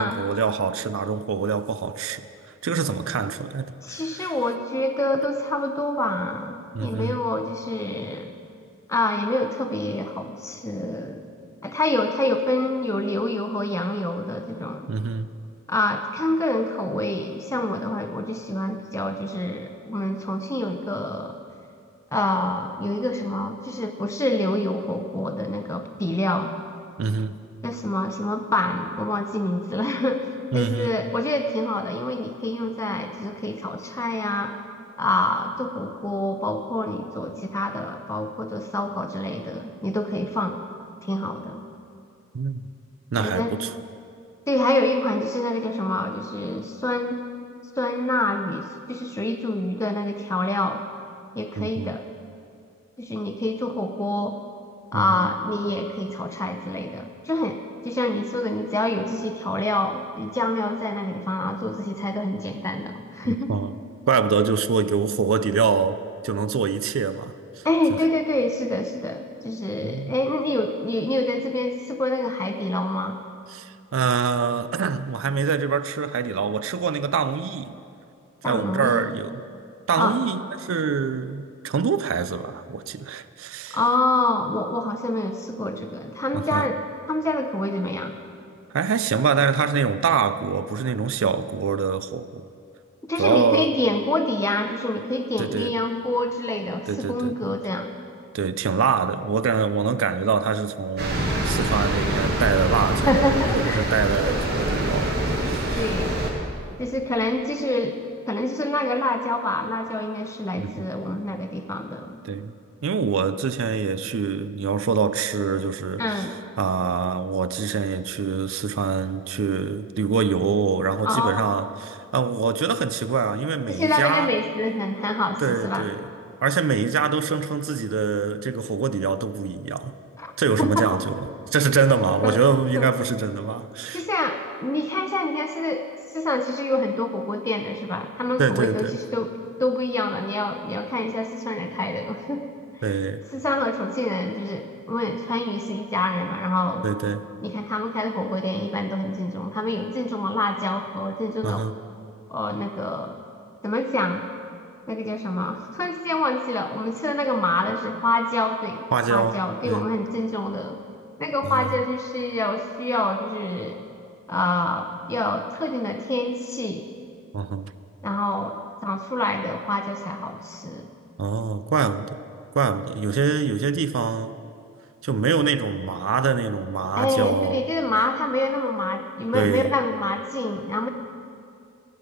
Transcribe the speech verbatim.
火锅料好吃，哪种火锅料不好吃？这个是怎么看出来的？其实我觉得都差不多吧，也没嗯哼。有就是啊，也没有特别好吃。啊它有它有分有牛油和羊油的这种嗯哼。啊，看个人口味。像我的话，我就喜欢比较就是我们重庆有一个呃有一个什么，就是不是牛油火锅的那个底料，嗯哼。叫什么什么板，我忘记名字了。但嗯哼。是我觉得挺好的，因为你可以用在就是可以炒菜呀、啊，做火锅，包括你做其他的，包括做烧烤之类的，你都可以放，挺好的。嗯，那对，但还不错。对，还有一款就是那个叫什么，就是酸酸辣鱼，就是水煮鱼的那个调料，也可以的。嗯哼。就是你可以做火锅嗯哼。啊，你也可以炒菜之类的，就很就像你说的，你只要有这些调料、酱料在那个地方啊，做这些菜都很简单的。哦，怪不得就说有火锅底料就能做一切嘛。哎，对对对，是的，是的，就是哎，那你有你你有在这边吃过那个海底捞吗？呃，我还没在这边儿吃海底捞，我吃过那个大农燚，在大我们这儿有农燚大农燚，应该啊。是成都牌子吧，我记得。哦，我我好像没有吃过这个，他们家的他们家的口味怎么样？还还行吧，但是它是那种大锅，不是那种小锅的火锅。主就是你可以要点锅底呀，就是你可以点鸳对对鸯锅之类的，四对对对宫格这样。对，挺辣的。我感我能感觉到它是从四川那边带的辣椒，而不是带的火锅底料。对，就是可能就是可能就是那个辣椒吧，辣椒应该是来自嗯哼。我们那个地方的。对，因为我之前也去，你要说到吃，就是嗯。啊、我之前也去四川去旅过游，然后基本上，哦，啊、我觉得很奇怪啊，因为每一而且那边的美家，食很很好吃是吧？对对，而且每一家都声称自己的这个火锅底料都不一样，这有什么讲究？这是真的吗？我觉得应该不是真的吧。就像你看一下，你看市市场其实有很多火锅店的是吧？他们口味对对对都其实都都不一样的，你要你要看一下四川人开的。对四川和重庆人就是因为川渝是一家人嘛，然后对对。你看他们开的火锅店一般都很正宗，他们有正宗的辣椒和正宗的嗯哼。呃那个怎么讲，那个叫什么？突然之间忘记了。我们吃的那个麻的是花椒，对，花椒，花椒，对我们对。很正宗的。那个花椒就是要需要就是啊、呃要特定的天气，嗯哼。然后长出来的花椒才好吃。哦，怪不得，怪不得，有些有些地方就没有那种麻的那种麻哎，对，椒。就是麻，它没有那么麻，没有没有那对么麻劲，然后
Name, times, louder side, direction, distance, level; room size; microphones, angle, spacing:
voice 1, 0.0-2.2 2.6-4.3 6.7-7.2 14.9-15.3 27.0-27.4 30.5-30.9 42.3-42.6 43.1-43.7 51.6-52.0 54.9-55.3 63.2-63.7 64.1-67.7 69.8-70.1 73.5-77.8 78.5-79.4 79.9-83.8 86.3-86.7 88.7-92.4 93.2-93.7 95.4-95.7 96.9-97.5 98.3-105.8 110.6-110.9 112.2-112.5 112.8-116.3 116.6-124.3 125.4-126.1 126.4-129.9 130.4-131.2 131.5-134.1 138.4-139.0 142.8-143.2 146.8-147.2 151.4-151.7 158.9-159.4 159.6-159.8 161.4-161.7 167.3-167.7 171.2-172.2 172.5-174.4 175.0-177.6 179.3-179.7, right 6 dB, 75° right, 0.4 m, -24 dB
voice 2, 3.8-8.4 8.9-11.2 11.6-14.9 15.7-21.3 22.1-26.5 27.6-30.3 30.5-34.6 35.0-40.6 41.1-41.6 43.2-43.6 44.5-47.2 47.8-50.8 51.3-52.0 53.0-54.4 54.9-57.6 57.8-63.5 67.6-73.2 78.4-79.0 79.9-80.2 83.7-86.8 87.1-88.1 93.1-97.9 103.1-103.9 104.3-104.4 105.8-106.2 106.8-112.2 116.0-116.4 121.0-121.4 123.7-125.9 130.2-130.3 130.6-130.9 132.2-132.4 132.8-132.9 133.9-135.9 136.1-139.3 139.6-142.5 143.3-146.8 147.4-151.7 152.3-153.2 153.6-154.2 154.9-160.8 161.2-163.8 164.3-166.9 168.0-170.9 176.9-180.9, left 1 dB, 15° left, 0.6 m, -26 dB
sound 1, 101.0-106.3, right 1 dB, 50° right, 1.8 m, -25 dB
16.5 x 9.5 x 5.0 m
head